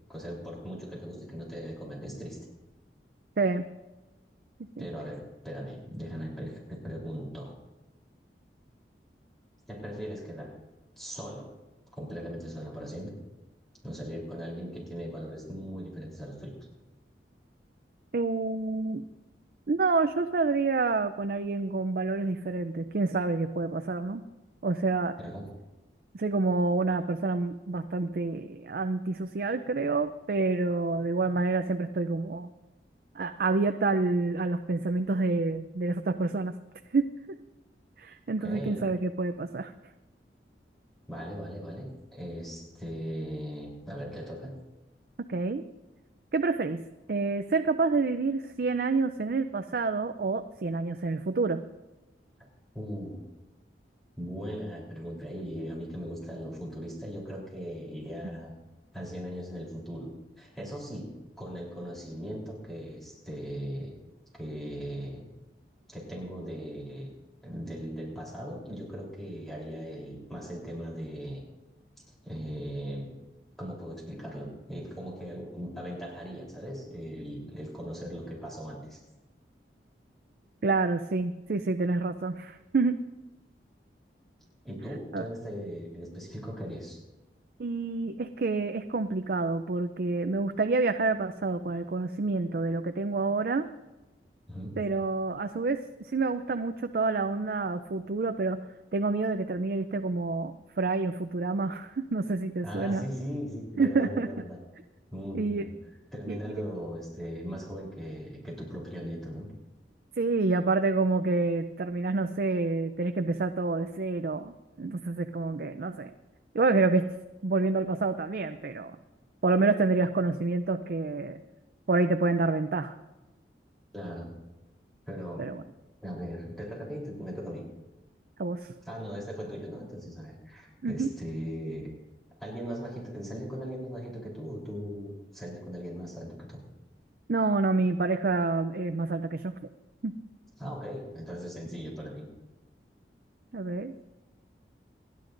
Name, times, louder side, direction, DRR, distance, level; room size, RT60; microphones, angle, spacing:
voice 1, 0.1-2.4 4.8-7.6 9.7-10.5 11.0-11.6 12.0-13.1 13.8-16.6 25.2-25.5 38.4-38.9 41.1-44.6 52.7-53.2 54.2-58.5 58.9-63.9 64.3-65.3 65.9-67.1 67.4-71.4 72.2-73.1 73.6-79.0 84.6-87.0 94.5-94.8 102.6-104.6 105.1-105.7 106.1-109.5 123.9-124.3 125.1-125.5 126.0-127.6 128.9-131.9 132.4-136.6 140.6-142.3, equal, ahead, -4 dB, 3.5 m, -39 dB
voice 2, 18.1-19.0 19.7-24.2 24.6-25.1 26.1-32.5 33.2-36.5 36.9-37.1 38.0-39.7 45.2-45.6 46.3-46.8 47.1-51.6 80.6-83.0 85.1-85.3 87.6-93.7 94.8-98.6 98.9-103.0 103.8-104.3 105.3-105.7 106.3-106.4 110.2-116.1 116.5-117.1 117.4-119.0 119.4-121.4 121.9-122.9 125.4-125.6 128.4-128.7 130.8-131.1 137.3-139.5 140.0-140.1 143.5-143.9, right 3 dB, 55° right, 8 dB, 0.5 m, -28 dB
28.5 x 10.5 x 2.6 m, 1.1 s
head